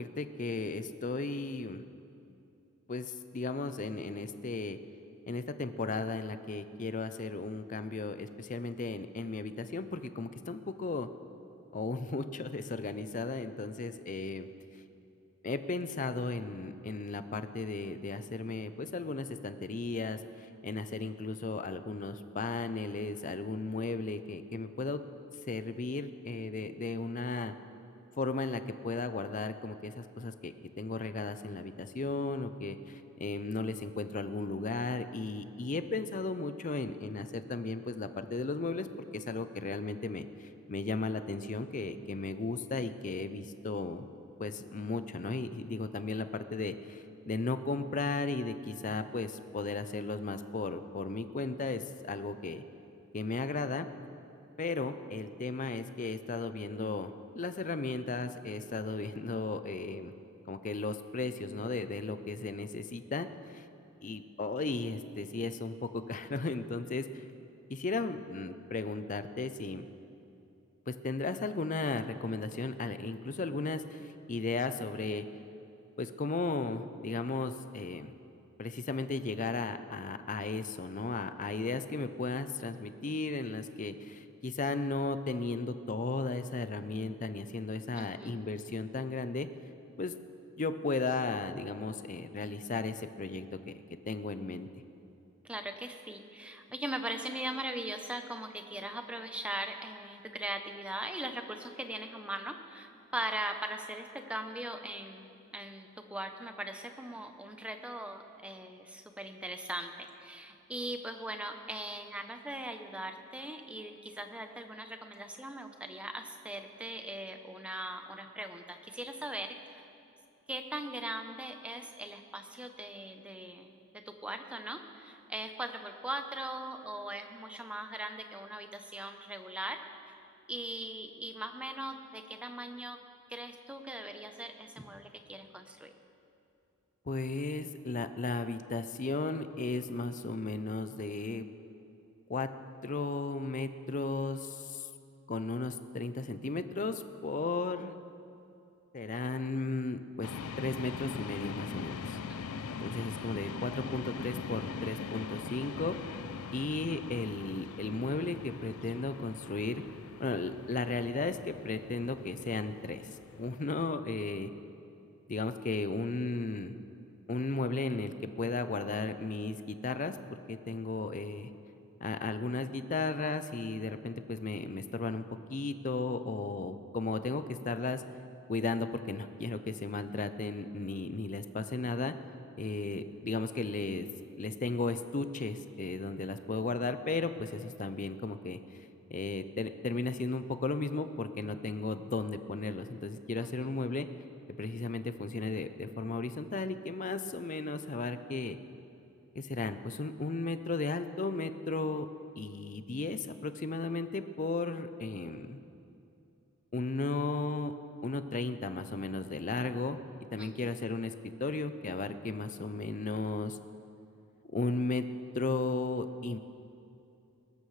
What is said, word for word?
Decirte que estoy, pues, digamos, en en este en esta temporada en la que quiero hacer un cambio, especialmente en en mi habitación, porque como que está un poco o un mucho desorganizada. Entonces, eh, he pensado en en la parte de de hacerme, pues, algunas estanterías, en hacer incluso algunos paneles, algún mueble que que me pueda servir, eh, de de una forma en la que pueda guardar como que esas cosas que que tengo regadas en la habitación o que, em, no les encuentro algún lugar. Y y he pensado mucho en en hacer también, pues, la parte de los muebles, porque es algo que realmente me me llama la atención, que que me gusta y que he visto, pues, mucho, ¿no? Y y digo, también la parte de de no comprar y de quizá, pues, poder hacerlos más por por mi cuenta es algo que que me agrada. Pero el tema es que he estado viendo las herramientas, he estado viendo, em, como que los precios, ¿no? De de lo que se necesita y, ¡ay!, este, sí es un poco caro. Entonces, quisiera, mm, preguntarte si, pues, ¿tendrás alguna recomendación, al incluso algunas ideas sobre, pues, cómo, digamos, eh, precisamente llegar a a a eso, ¿no? A a ideas que me puedas transmitir, en las que quizá no teniendo toda esa herramienta ni haciendo esa Ujú. inversión tan grande, pues, yo pueda, digamos, eh, realizar ese proyecto que que tengo en mente? Claro que sí. Oye, me parece una idea maravillosa como que quieras aprovechar eh, tu creatividad y los recursos que tienes a mano para, para hacer este cambio en, en tu cuarto. Me parece como un reto eh, súper interesante. Y pues bueno, en aras de ayudarte y quizás de darte alguna recomendación, me gustaría hacerte eh, una, unas preguntas. Quisiera saber qué tan grande es el espacio de, de, de tu cuarto, ¿no? ¿Es cuatro por cuatro o es mucho más grande que una habitación regular? Y, y más o menos, ¿de qué tamaño crees tú que debería ser ese mueble que quieres construir? Pues, la la habitación es más o menos de cuatro metros con unos treinta centímetros por serán, pues, tres metros y medio, más o menos. Entonces, es como de cuatro punto tres por tres punto cinco. Y el el mueble que pretendo construir, bueno, la realidad es que pretendo que sean tres. Uno, eh, digamos que un un mueble en el que pueda guardar mis guitarras, porque tengo, eh, a algunas guitarras y de repente, pues, me me estorban un poquito, o como tengo que estarlas cuidando porque no quiero que se maltraten ni ni les pase nada, eh, digamos que les les tengo estuches, eh, donde las puedo guardar, pero, pues, esos también como que, eh, ter termina siendo un poco lo mismo porque no tengo dónde ponerlos. Entonces, quiero hacer un mueble que precisamente funcione de de forma horizontal y que más o menos abarque, ¿qué serán? Pues un un metro de alto, metro y diez aproximadamente por, em, uno uno treinta más o menos de largo. Y también quiero hacer un escritorio que abarque más o menos un metro y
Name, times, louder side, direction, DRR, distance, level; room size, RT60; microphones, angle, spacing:
voice 1, 0.0-1.8 2.9-4.8 5.3-11.1 11.7-14.5 15.4-25.0 25.5-27.5 28.2-44.0 44.4-52.6 53.1-53.9 54.6-60.1 60.5-63.3 63.5-63.6 64.0-67.1 67.7-69.9 70.9-75.2 76.0-78.1 78.6-89.5 90.0-90.1 90.6-93.7 94.1-94.7 137.1-141.4 142.3-142.5 142.8-144.9 145.3-147.9 148.9-150.3 150.6-152.2 152.8-156.0 156.5-159.8 160.2-163.1 163.4-164.5 165.3-166.8 167.3-171.5 172.0-175.2 175.5-178.0 178.5-182.1 182.6-184.1 184.4-188.6 189.1-194.1 194.5-198.6 199.3-202.1 202.4-205.6 206.7-207.7 208.0-210.0 210.3-211.1 211.4-213.6 214.5-215.0 215.3-216.4, left 3 dB, 35° left, 11 dB, 0.5 m, -35 dB
voice 2, 88.0-88.4 95.5-109.9 110.2-119.9 120.5-123.7 124.2-129.8 130.5-133.0 133.3-135.9 152.3-152.6 156.5-156.6 193.4-193.5 210.4-210.7, right 1 dB, 5° right, 6 dB, 0.7 m, -40 dB
sound 1, 150.2-163.9, left 5 dB, 85° left, 0.5 m, -42 dB
22.0 x 13.5 x 3.2 m, 2.7 s
head